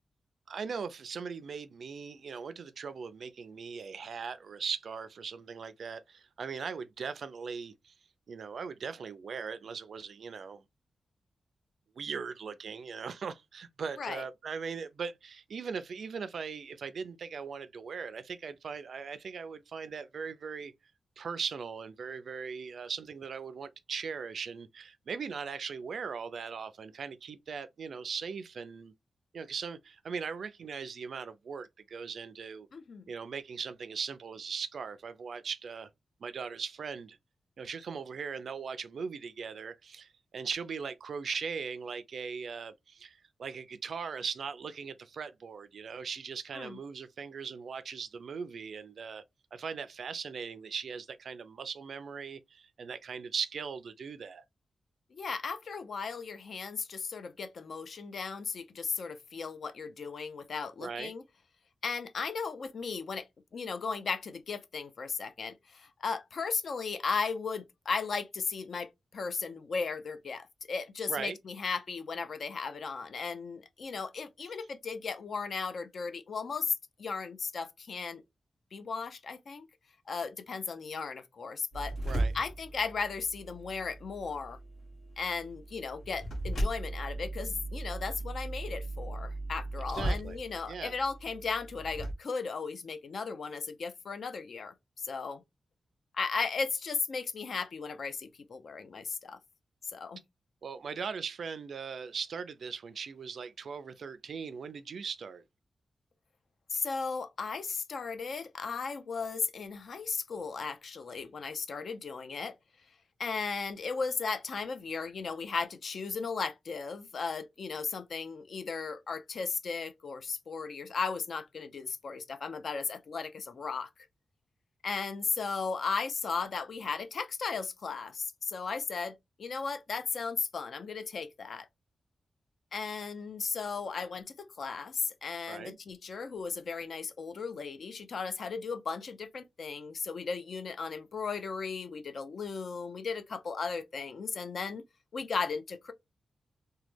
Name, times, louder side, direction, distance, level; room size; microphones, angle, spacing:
voice 1, 0.5-7.9 8.3-10.6 12.0-20.7 21.2-28.9 29.3-32.7 33.1-35.9 36.2-37.2 37.6-49.2 49.5-54.4 60.8-61.1 71.1-71.4 82.1-82.3 89.9-90.4 90.7-91.0 100.6-105.4 135.5-135.8, right 6 dB, 65° right, 0.3 m, -39 dB
voice 2, 32.7-33.1 46.5-46.8 55.1-61.2 61.8-63.2 63.5-78.2 78.7-79.7 80.1-81.9 82.3-84.6 85.2-95.4 96.1-99.4 99.8-100.2 106.7-112.6 113.2-123.9 124.8-129.1 129.4-131.7 132.7-144.8 145.1-145.9, left 5 dB, 60° left, 0.5 m, -36 dB
sound 1, 81.7-92.1, right 1 dB, 80° left, 1.0 m, -37 dB
3.0 x 2.2 x 3.2 m
wide cardioid pair, 150°, 0 cm